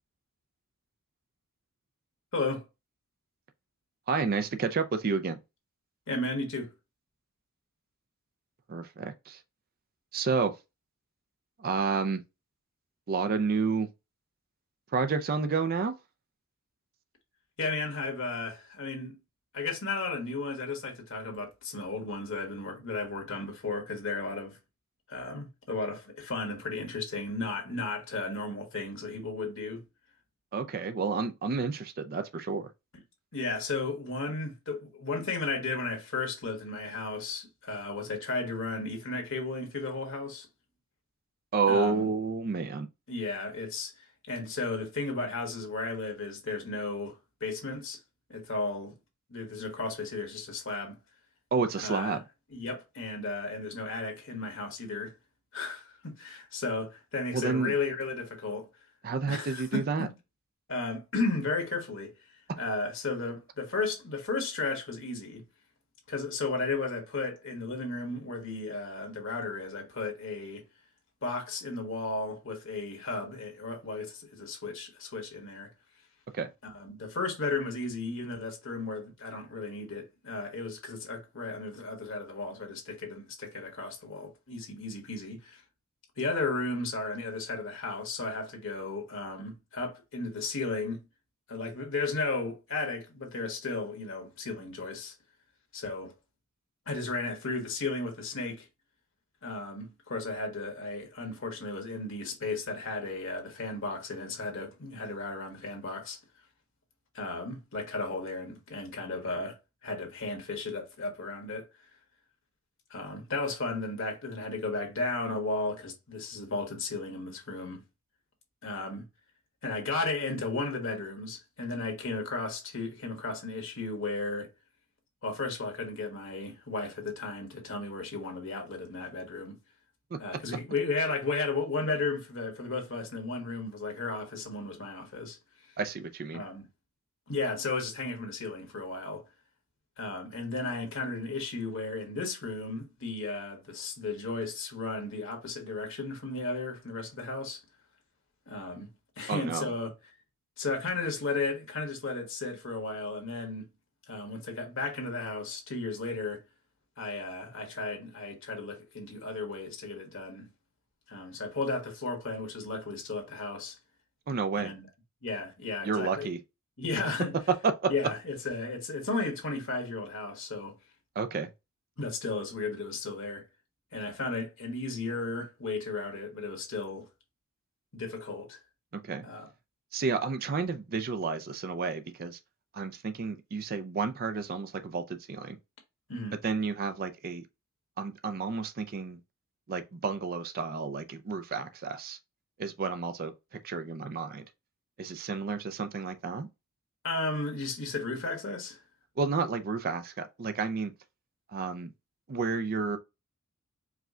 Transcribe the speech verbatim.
Hello. Hi, nice to catch up with you again. Yeah, man, you too. Perfect. So, um, a lot of new projects on the go now. Yeah, man, I've uh I mean, I guess not a lot of new ones. I just like to talk about some old ones that I've been work that I've worked on before because they're a lot of um a lot of fun and pretty interesting, not not uh, normal things that people would do. Okay, well, I'm I'm interested, that's for sure. Yeah, so one the one thing that I did when I first lived in my house uh was I tried to run Ethernet cabling through the whole house. Um Oh man. yeah, it's and so the thing about houses where I live is there's no basements. It's all there- there's no crawl space either. It's just a slab. Oh, it's a Uh, slab. yep, and uh, and there's no attic in my house either. So that Well makes it then, really, really difficult. how the heck did you do that? Um, very carefully. Uh, so the the first the first stretch was easy because so what I did was I put in the living room where the uh, the router is, I put a box in the wall with a hub, eh, or well, it's, it's a switch a switch in there. Okay. Um, the first bedroom was easy, even though that's the room where I don't really need it. Uh, it was because it's uh, right on the other side of the wall, so I just stick it and stick it across the wall. Easy, easy peasy. The other rooms are on the other side of the house, so I have to go um, up into the ceiling. Uh, Like there's no attic, but there's still, you know, ceiling joists. So I just ran it through the ceiling with the snake. Um, of course, I had to. I unfortunately was in the space that had a uh, the fan box in it, so I had to had to route around the fan box, um, like cut a hole there and, and kind of uh, had to hand fish it up up around it. Um, that was fun. Then back then I had to go back down a wall because this is a vaulted ceiling in this room. Um, and I got it into one of the bedrooms, and then I came across to came across an issue where, well, first of all, I couldn't get my wife at the time to tell me where she wanted the outlet in that bedroom. Because we, we, we had like we had a, one bedroom for the for the both of us, and then one room was like her office, and one was my office. I see what you mean. Um, yeah, so it was just hanging from the ceiling for a while. Um, and then I encountered an issue where in this room, the uh, the the joists run the opposite direction from the other from the rest of the house. Um, Oh and no. so so I kind of just let it kind of just let it sit for a while, and then um, once I got back into the house two years later, I uh, I tried I tried to look into other ways to get it done. Um, so I pulled out the floor plan, which is luckily still at the house, Oh no way. and yeah, yeah, You're exactly. lucky. Yeah, yeah, it's a it's it's only a twenty-five year old house, so Okay. that still is weird that it was still there. And I found a, an easier way to route it, but it was still difficult. Okay. Uh, See, I'm trying to visualize this in a way because I'm thinking you say one part is almost like a vaulted ceiling, but mm, then you have like a I'm I'm almost thinking like bungalow style, like roof access is what I'm also picturing in my mind. Is it similar to something like that? um, you, you said roof access? Well, not like roof access, like I mean, um, where you're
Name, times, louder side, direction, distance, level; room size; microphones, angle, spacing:
voice 1, 2.3-2.7 6.1-6.7 17.6-19.2 19.5-24.6 25.1-29.8 33.3-40.5 41.7-42.1 43.1-48.0 48.3-49.0 49.3-51.0 51.8-52.2 52.5-55.1 55.5-58.7 59.3-60.1 60.7-62.1 62.6-65.4 66.1-70.6 71.2-75.7 76.6-85.6 86.2-91.0 91.5-95.1 95.7-96.1 96.9-98.7 99.4-106.2 107.1-109.6 109.8-111.7 112.9-117.8 118.6-119.1 119.6-124.5 125.2-129.6 130.2-135.4 136.3-136.6 137.3-139.2 140.0-147.6 148.5-148.9 149.2-149.9 150.6-153.7 154.1-156.4 157.0-160.5 161.1-163.8 164.6-164.9 165.2-166.3 166.8-167.4 167.9-170.8 172.0-173.4 173.9-177.1 177.9-178.6 179.2-179.5 186.1-186.3 197.0-198.8, left 3 dB, 60° left, 1.4 m, -34 dB
voice 2, 4.1-5.4 8.7-9.4 10.1-10.6 11.6-12.2 13.1-13.9 14.9-15.9 30.5-32.7 41.5-42.9 51.5-52.2 57.3-57.7 59.0-60.1 76.3-76.5 130.1-130.2 135.8-136.4 149.3-149.7 164.3-164.7 165.8-166.4 167.6-167.9 171.2-171.5 178.9-179.3 179.9-182.4 182.7-185.6 186.4-187.4 188.0-189.2 189.7-192.2 192.6-193.3 193.6-194.4 195.0-196.5 199.2-200.9 201.5-201.9 202.3-203.0, right 4 dB, 45° right, 0.4 m, -30 dB
4.8 x 2.2 x 3.7 m
head